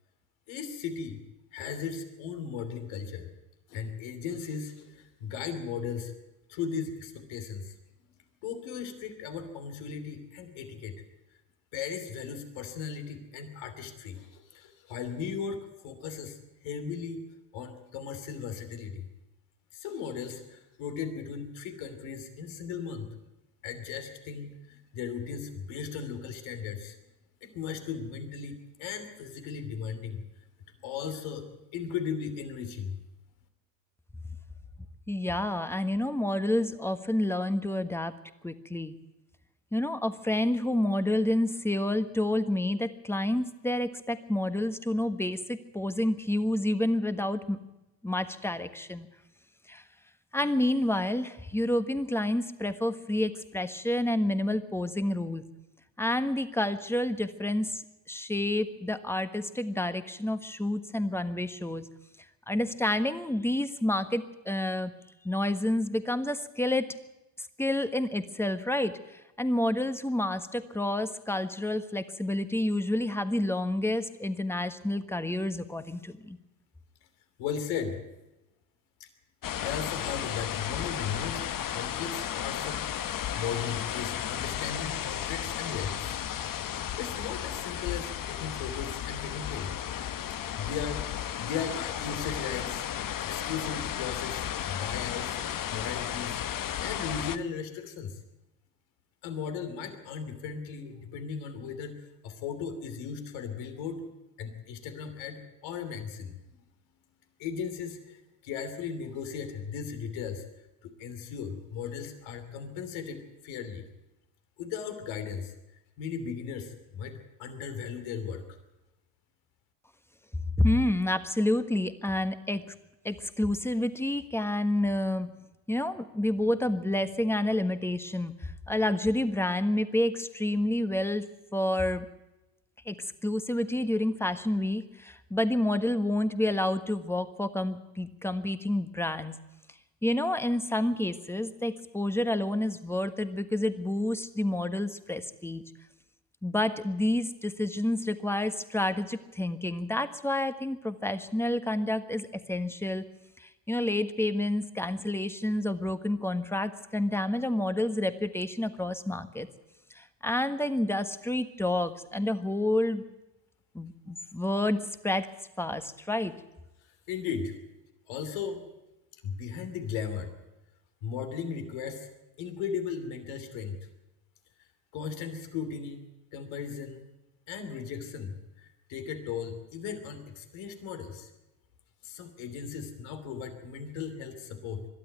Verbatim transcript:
Each city has its own modeling culture, and agencies guide models through these expectations. Tokyo is strict about punctuality and etiquette. Paris values personality and artistry, while New York focuses heavily on commercial versatility. Some models rotate between three countries in a single month, adjusting their routines based on local standards. It must be mentally and physically demanding, but also incredibly enriching. Yeah, and you know, models often learn to adapt quickly. You know, a friend who modeled in Seoul told me that clients there expect models to know basic posing cues even without m- much direction. And meanwhile, European clients prefer free expression and minimal posing rules. And the cultural difference shape the artistic direction of shoots and runway shows. Understanding these market uh, nuisance becomes a skill it skill in itself, right? And models who master cross cultural flexibility usually have the longest international careers, according to me. Well said. I also heard that one of the most complex parts of modeling is understanding portraits and weddings. It's not as simple as taking photos and getting paid. There, there are usage rights, exclusivity clauses, buyouts, royalties, and regional restrictions. A model might earn differently depending on whether a photo is used for a billboard, an Instagram ad, or a magazine. Agencies carefully negotiate these details to ensure models are compensated fairly. Without guidance, many beginners might undervalue their work. Hmm, absolutely. And ex- exclusivity can, uh, you know, be both a blessing and a limitation. A luxury brand may pay extremely well for exclusivity during fashion week, but the model won't be allowed to work for com- competing brands. You know, in some cases, the exposure alone is worth it because it boosts the model's prestige. But these decisions require strategic thinking. That's why I think professional conduct is essential. You know, late payments, cancellations, or broken contracts can damage a model's reputation across markets. And the industry talks, and the whole word spreads fast, right? Indeed. Also, behind the glamour, modeling requires incredible mental strength. Constant scrutiny, comparison, and rejection take a toll even on experienced models. Some agencies now provide mental health support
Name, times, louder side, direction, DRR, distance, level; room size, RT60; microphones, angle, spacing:
voice 1, 0.5-1.2 1.5-3.3 3.7-6.1 6.5-7.8 8.4-11.0 11.7-16.4 16.6-17.2 17.5-19.1 19.7-23.1 23.6-27.0 27.4-30.2 30.8-33.0 77.4-78.0 79.0-79.1 79.6-81.5 81.7-86.2 87.0-89.8 90.6-92.9 93.2-95.4 95.7-98.2 99.2-104.1 104.4-106.3 107.4-110.4 110.8-113.8 114.6-115.5 116.0-118.6 167.1-167.5 168.1-168.6 169.2-170.3 171.0-172.1 172.4-173.8 174.9-176.0 176.3-177.0 177.5-178.3 178.6-181.3 182.0-184.9, left 7 dB, 75° left, 8 dB, 3.0 m, -37 dB
voice 2, 35.1-38.2 38.4-39.0 39.7-47.6 48.0-49.1 49.7-49.8 50.3-55.4 56.0-57.8 58.1-61.9 62.5-64.9 65.2-66.9 67.4-76.4 120.6-122.7 123.0-125.3 125.7-131.3 131.5-132.1 132.8-139.4 140.0-145.6 146.4-153.0 153.4-159.5 159.9-163.0 163.7-165.3 165.6-166.3, left 1 dB, 5° left, 10 dB, 1.4 m, -29 dB
sound 1, 79.4-97.4, left 10 dB, 45° left, 1.0 m, -34 dB
22.0 x 12.5 x 9.4 m, 0.99 s
supercardioid pair, 80°, 47 cm